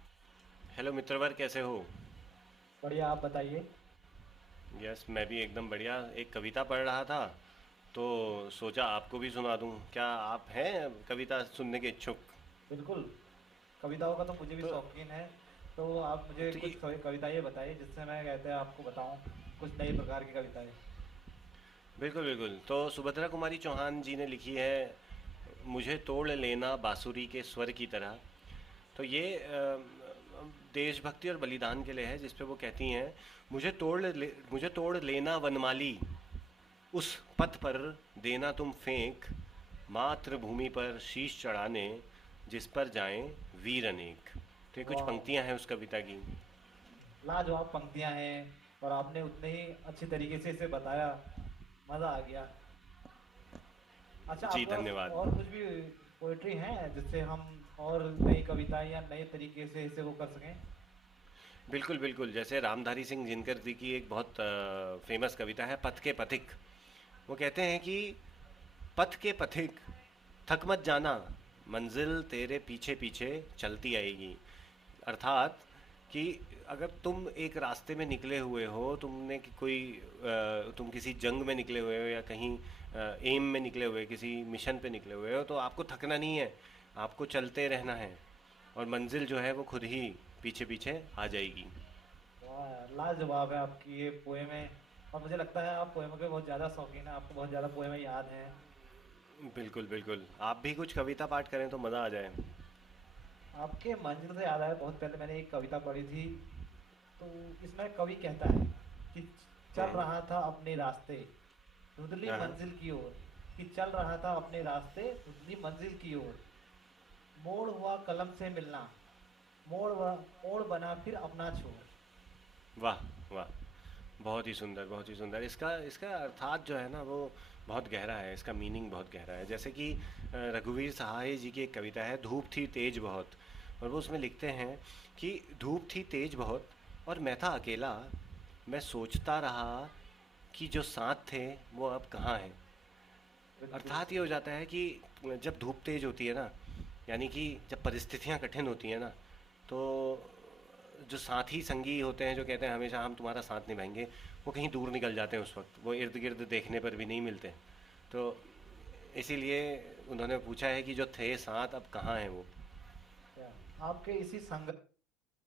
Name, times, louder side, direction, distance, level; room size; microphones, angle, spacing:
voice 1, 0.8-1.8 4.7-7.3 7.9-12.1 14.6-14.8 16.5-16.7 19.8-20.0 22.0-24.9 25.7-28.2 29.0-33.1 33.5-36.0 36.9-37.9 38.2-39.1 39.9-42.0 42.5-43.3 43.6-44.1 45.1-46.2 54.5-55.4 58.2-58.7 61.7-65.8 66.0-66.4 67.4-68.1 69.0-69.7 70.5-71.2 71.7-74.3 75.1-75.5 76.1-76.4 76.7-82.6 82.9-86.5 87.0-88.1 88.8-90.1 90.5-91.5 99.4-102.3 108.4-108.7 109.8-110.0 112.3-112.5 122.8-123.0 123.3-123.4 124.2-127.3 127.7-130.0 130.3-133.2 133.8-134.8 135.2-136.6 137.1-138.1 138.7-139.9 140.5-142.5 143.7-145.0 145.2-146.5 147.1-147.6 147.8-149.1 149.7-150.2 151.1-154.1 154.5-155.5 155.8-157.4 158.1-158.3 159.1-159.8 160.1-161.7 161.9-162.4, right 3 dB, 20° right, 0.7 m, -37 dB
voice 2, 2.8-3.6 12.7-13.1 13.8-15.3 15.8-19.2 19.6-20.7 44.8-45.3 47.0-48.5 48.8-51.2 51.9-52.5 54.3-60.6 92.4-94.7 95.1-98.5 103.5-106.4 107.2-108.5 109.1-109.2 109.7-111.3 112.0-113.1 113.7-116.4 117.4-118.9 119.6-121.8 143.6-143.9 163.4-164.7, right 5 dB, 60° right, 2.1 m, -39 dB
14.5 x 6.5 x 2.3 m
hypercardioid pair, 70°, 0 cm